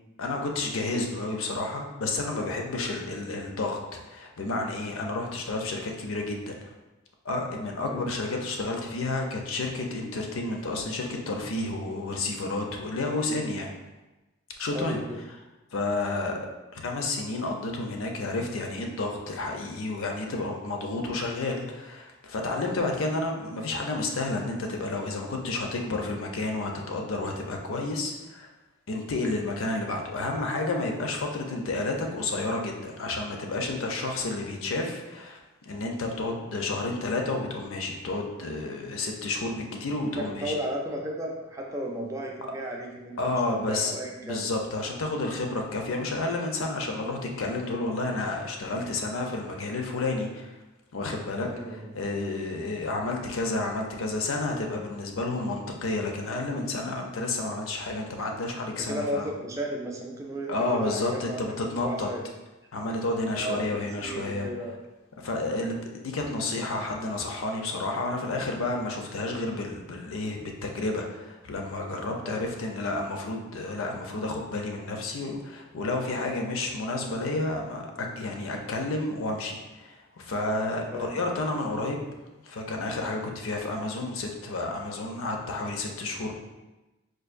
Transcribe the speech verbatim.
انا ما كنتش جاهز له قوي بصراحه، بس انا ما بحبش ال- ال- الضغط. بمعنى ايه؟ انا رحت اشتغلت في شركات كبيره جدا. أ- من اكبر الشركات اللي اشتغلت فيها كانت شركه انترتينمنت، اصلا شركه ترفيه و- ورسيفرات واللي هي او اس ان يعني، شو تايم. ايوه. فخمس سنين قضيتهم هناك، عرفت يعني ايه الضغط الحقيقي ويعني ايه تبقى مضغوط وشغال. فاتعلمت بعد كده ان انا مفيش حاجه مستاهله ان انت تبقى، لو اذا ما كنتش هتكبر في المكان وهتتقدر وهتبقى كويس، انتقل للمكان اللي بعده. اهم حاجه ما يبقاش فتره انتقالاتك قصيره جدا، عشان ما تبقاش انت الشخص اللي بيتشاف ان انت بتقعد شهرين ثلاثه وبتقوم ماشي، بتقعد آه، ست شهور بالكتير وبتقوم ماشي. بتحاول على قد ما تقدر حتى لو الموضوع هيكون جاي عليك ان انت مش اه مرتاح او بس ايا كان. بالظبط عشان تاخد الخبره الكافيه، مش اقل من سنه، عشان لو رحت تتكلم تقول والله انا اشتغلت سنه في المجال الفلاني، واخد بالك. ايوه. آه عملت كذا عملت كذا، سنه هتبقى بالنسبه لهم منطقيه، لكن اقل من سنه انت لسه ما عملتش حاجه، انت ما عداش عليك انت كده سنه. ف موظف مشاغب مثلا، ممكن نقول ان انت اه كده بالظبط، حاجات انت عندك مش بتتنطط، واقعية. عمال تقعد هنا اه شويه وهنا بس شويه. ايوه. فدي كانت نصيحة حد نصحاني بصراحة، وأنا في الآخر بقى ما شفتهاش غير بال... بالإيه بالتجربة. لما جربت عرفت إن لا، المفروض لا المفروض أخد بالي من نفسي، و... ولو في حاجة مش مناسبة ليا ما أك... يعني أتكلم وأمشي. اه فغيرت أنا من قريب، فكان آخر حاجة كنت فيها في أمازون، سبت بقى أمازون، قعدت حوالي ست شهور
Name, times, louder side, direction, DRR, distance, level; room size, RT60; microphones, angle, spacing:
voice 1, 0.2-6.7 7.2-13.7 14.6-15.0 15.7-16.4 16.7-28.5 28.9-40.5 43.2-43.9 44.2-50.5 50.9-51.5 51.9-59.3 60.5-62.1 62.7-64.5 65.2-82.0 82.4-86.3, left 2 dB, 75° left, 2 dB, 0.5 m, -31 dB
voice 2, 14.7-15.2 40.2-44.4 51.4-51.9 58.7-62.3 63.3-64.8 72.2-72.6 80.9-81.2, right 1 dB, 15° right, -1 dB, 0.4 m, -34 dB
4.5 x 2.5 x 2.5 m, 1.1 s
head